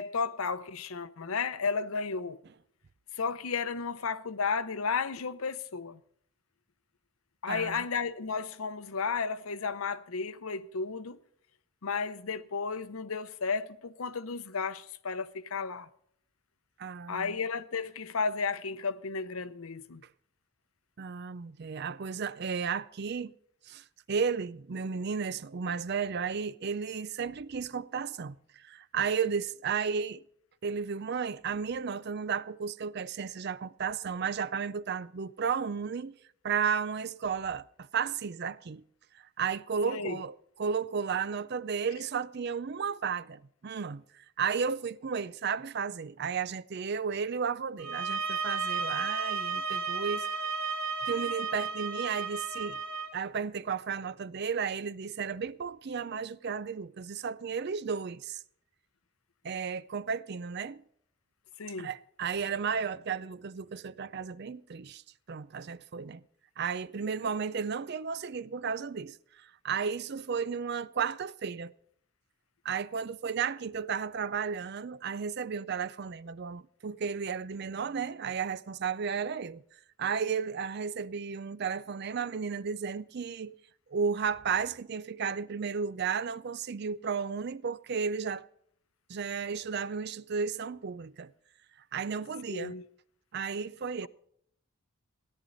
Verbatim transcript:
total que chama, né? Ela ganhou. Só que era numa faculdade lá em João Pessoa. Aí Ah, ainda nós fomos lá, ela fez a matrícula e tudo, mas depois não deu certo por conta dos gastos para ela ficar lá. ah, Aí ela teve que fazer aqui em Campina Grande mesmo. ah, mulher. Ah, pois é, aqui, ele, meu menino, esse- o mais velho, aí ele sempre quis computação. Aí eu disse, aí ele viu, mãe, a minha nota não dá para o curso que eu quero de ciências da computação, mas já para me botar do ProUni para uma escola Facisa aqui. Aí Sei. colocou, colocou lá a nota dele, só tinha uma vaga, uma. Aí eu fui com ele, sabe, fazer. Aí a gente, eu, ele e o avô dele, a gente foi fazer lá e ele pegou isso. Tinha um menino perto de mim, aí disse, aí eu perguntei qual foi a nota dele, aí ele disse era bem pouquinho a mais do que a de Lucas, e só tinha eles dois é, competindo, né? Sim. Aí era maior que a de Lucas, Lucas foi para casa bem triste. Pronto, a gente foi, né? Aí, primeiro momento, ele não tinha conseguido por causa disso. Aí, isso foi numa quarta-feira. Aí, quando foi na quinta, eu estava trabalhando, aí recebi um telefonema, do, porque ele era de menor, né? Aí a responsável era eu. Aí, ele, aí recebi um telefonema, a menina dizendo que o rapaz que tinha ficado em primeiro lugar não conseguiu o ProUni porque ele já, já estudava em uma instituição pública. Aí não podia. Sim. Aí foi ele.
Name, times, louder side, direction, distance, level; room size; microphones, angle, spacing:
voice 1, 0.0-2.4 3.1-6.0 7.4-11.2 11.8-15.9 17.1-20.0 39.8-40.2 61.6-61.9 92.5-92.8, left 5 dB, 85° left, 0.8 m, -33 dB
voice 2, 7.5-7.8 16.8-17.3 21.0-23.3 23.7-30.2 30.6-36.2 36.4-38.8 39.1-50.3 51.1-52.8 53.1-58.4 59.4-60.8 61.8-65.0 65.3-66.2 66.6-71.7 72.6-79.6 80.0-83.6 83.9-88.4 89.1-91.3 91.9-92.7 93.3-94.1, right 6 dB, 50° right, 0.4 m, -33 dB
sound 1, 47.8-53.1, right 5 dB, 75° right, 2.8 m, -33 dB
17.0 x 11.0 x 4.0 m
head